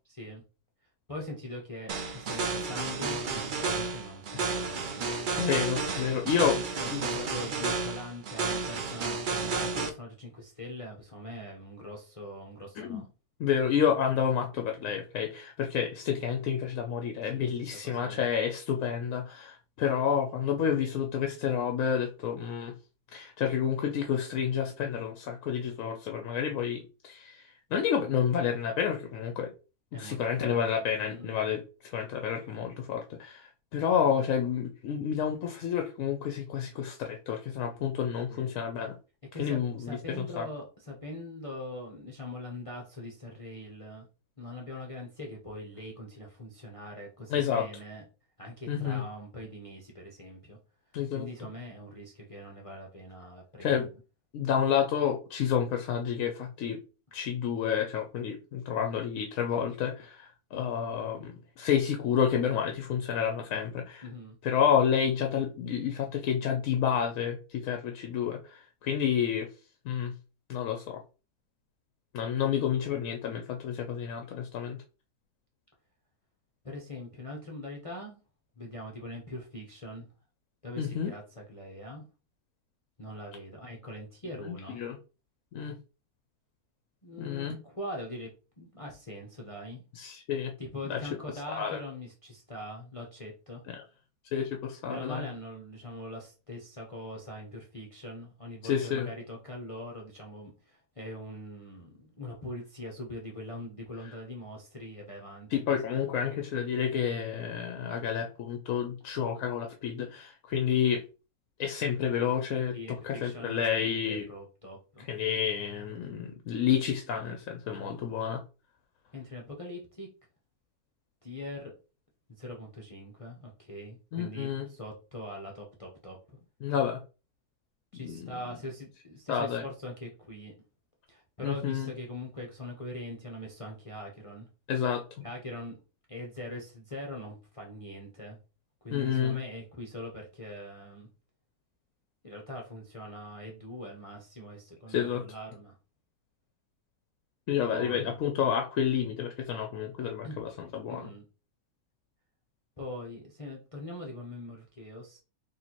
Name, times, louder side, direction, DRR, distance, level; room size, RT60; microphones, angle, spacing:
voice 1, 0.1-0.4 1.1-5.4 6.8-13.1 17.3-17.5 17.8-18.3 29.9-31.4 38.3-38.5 39.3-44.1 44.4-48.0 48.4-50.6 51.1-53.8 64.0-64.4 76.6-78.2 78.6-80.1 80.6-82.1 83.0-84.8 87.0-88.3 88.6-89.8 90.6-93.6 94.9-105.5 112.7-113.0 113.2-115.1 119.1-120.1 121.2-121.7 122.4-126.4 127.9-130.5 131.1-134.5 135.2-135.8 136.1-138.4 138.8-141.1 142.2-145.8 147.7-148.2 150.2-150.4 150.9-151.2 152.8-155.2, left 1 dB, 35° left, -1 dB, 0.5 m, -42 dB
sound 1, 1.9-9.9, right 4 dB, 75° right, 0.4 m, -32 dB
voice 2, 5.0-6.6 6.9-7.0 12.8-13.0 13.4-22.7 23.1-29.5 29.9-39.0 39.4-40.5 47.3-47.6 48.7-49.0 50.9-51.3 53.6-53.9 54.3-56.8 57.1-64.0 64.4-69.5 69.8-70.1 70.5-71.0 72.1-74.8 80.8-81.1 84.4-85.0 85.5-85.8 87.2-87.6 90.0-90.5 90.8-91.0 91.5-91.8 93.7-93.8 94.3-95.3 98.6-99.1 105.5-111.0 111.6-114.3 115.0-118.4 124.1-124.7 126.6-127.0 128.0-128.3 129.3-129.6 131.4-131.9 134.7-135.2 138.9-139.4 144.9-145.2 147.5-151.1, left 8 dB, 70° left, 4 dB, 0.9 m, -30 dB
4.1 x 3.0 x 2.9 m, 0.33 s
omnidirectional pair, 1.6 m